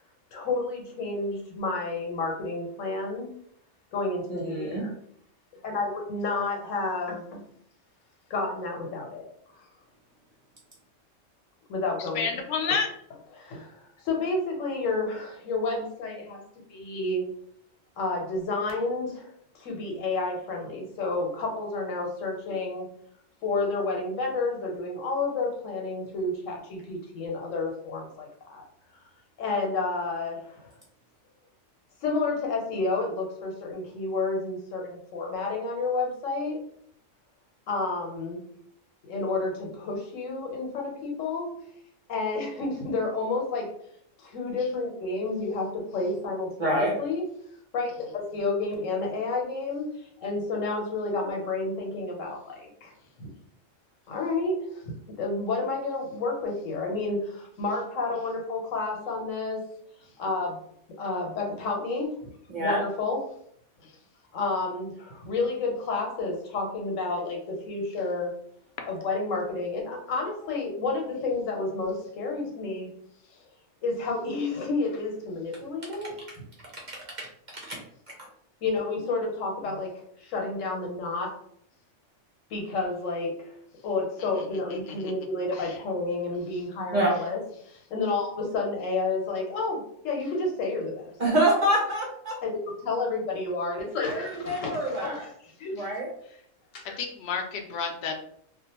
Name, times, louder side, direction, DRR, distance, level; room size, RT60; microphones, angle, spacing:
voice 1, 0.3-3.3 3.9-4.9 5.6-7.4 8.3-9.6 11.7-12.3 13.3-16.4 16.7-17.2 18.0-22.9 23.4-28.6 29.4-30.7 32.0-36.6 37.7-38.4 39.0-41.5 42.1-43.7 44.2-47.2 47.7-49.9 50.2-52.9 53.2-53.3 54.1-59.6 60.2-60.6 61.0-62.1 62.6-63.2 64.3-68.3 68.9-72.9 73.8-76.1 78.6-79.9 80.2-81.3 82.5-83.5 83.8-87.4 87.7-91.1 92.4-92.5 92.8-95.3 95.6-95.7 96.7-97.0, left 3 dB, 90° left, 0 dB, 1.1 m, -30 dB
voice 2, 4.3-4.8 46.6-46.9 62.5-62.8 76.3-76.4 76.7-77.8 78.2-78.3 86.9-87.1 91.2-92.4 94.0-95.3 95.7-96.1, right 1 dB, 55° right, -2 dB, 0.5 m, -27 dB
voice 3, 12.0-12.9 63.8-63.9 68.8-68.9 84.2-84.3 84.7-85.1 85.5-85.8 95.8-95.9 96.8-98.2, left 5 dB, 65° left, 3 dB, 0.7 m, -31 dB
2.4 x 2.2 x 2.8 m, 0.66 s
omnidirectional pair, 1.3 m